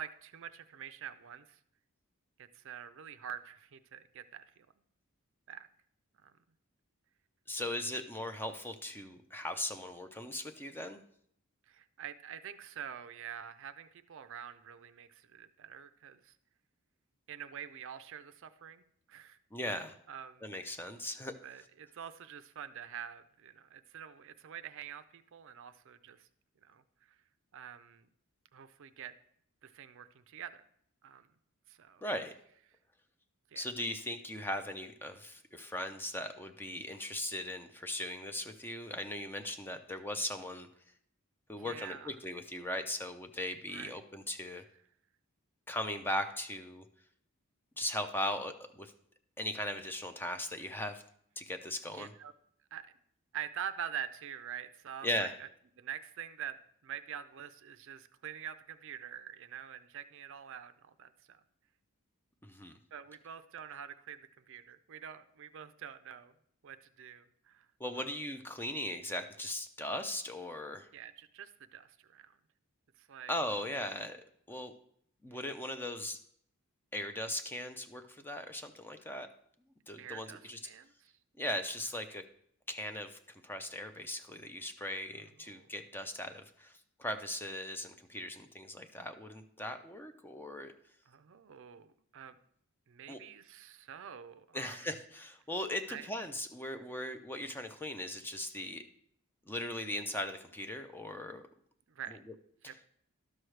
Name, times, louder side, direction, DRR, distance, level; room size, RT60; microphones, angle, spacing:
voice 1, 0.0-1.6 2.4-4.4 5.5-5.7 11.7-16.3 17.3-18.8 19.1-19.4 20.1-20.5 21.4-26.3 26.6-26.8 27.5-28.1 28.5-29.1 29.6-30.5 31.0-31.3 31.7-32.0 33.5-33.7 41.6-42.1 43.7-44.0 51.9-52.3 52.7-52.9 53.3-55.5 55.8-56.6 56.8-61.4 62.9-66.3 66.6-67.7 68.0-68.1 70.9-72.3 73.0-73.3 75.3-75.4 80.0-81.1 85.4-85.7 91.1-92.4 92.9-94.9 95.9-96.1 102.0-102.2 102.7-102.8, right 9 dB, 60° right, 12 dB, 0.4 m, -46 dB
voice 2, 7.5-11.0 19.5-20.0 20.4-21.3 32.0-32.3 33.6-40.7 41.5-44.6 45.7-46.8 47.8-48.9 49.4-51.0 51.4-52.1 55.0-55.3 62.4-62.8 67.8-70.9 73.3-74.2 74.5-74.7 75.2-76.2 76.9-79.3 79.9-80.7 81.4-82.2 82.7-86.7 87.0-90.7 93.1-93.2 94.5-98.8 99.5-101.4 102.6-102.7, left 1 dB, 10° left, 7 dB, 0.5 m, -38 dB
12.0 x 6.3 x 3.2 m, 0.67 s
head